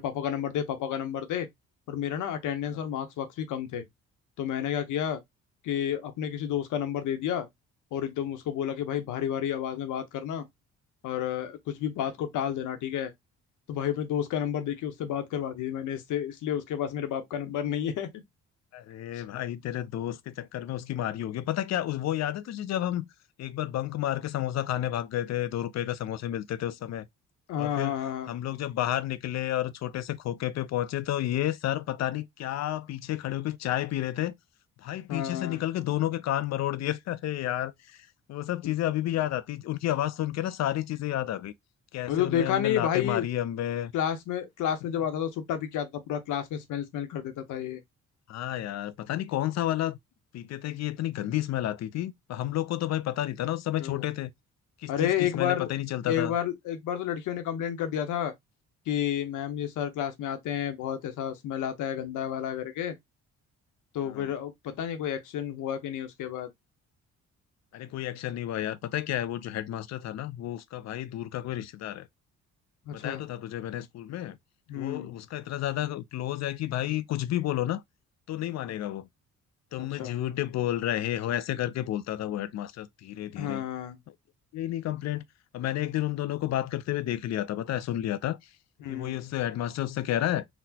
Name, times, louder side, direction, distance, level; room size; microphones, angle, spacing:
voice 1, 0.0-1.5 1.9-3.8 4.4-5.2 5.6-7.5 7.9-10.4 11.0-13.1 13.7-18.1 19.1-19.2 27.5-28.3 35.1-35.6 38.6-38.7 42.1-43.3 43.9-47.8 53.8-54.0 54.9-55.7 56.0-58.3 58.9-63.0 63.9-66.5 72.9-73.2 74.7-75.1 79.8-80.2 83.3-84.0 88.8-89.2, left 9 dB, 80° left, 0.8 m, -31 dB
voice 2, 18.7-23.1 23.4-27.1 27.6-28.0 28.3-34.3 34.8-38.0 38.3-41.5 41.9-43.9 48.3-50.0 50.3-54.3 54.8-56.3 64.0-64.3 67.7-72.1 72.9-74.4 74.7-77.8 78.3-79.1 79.7-83.6 84.5-85.2 85.5-88.4 88.9-90.4, left 13 dB, 60° left, 0.5 m, -31 dB
4.1 x 2.1 x 2.7 m
cardioid pair, 90°, 30 cm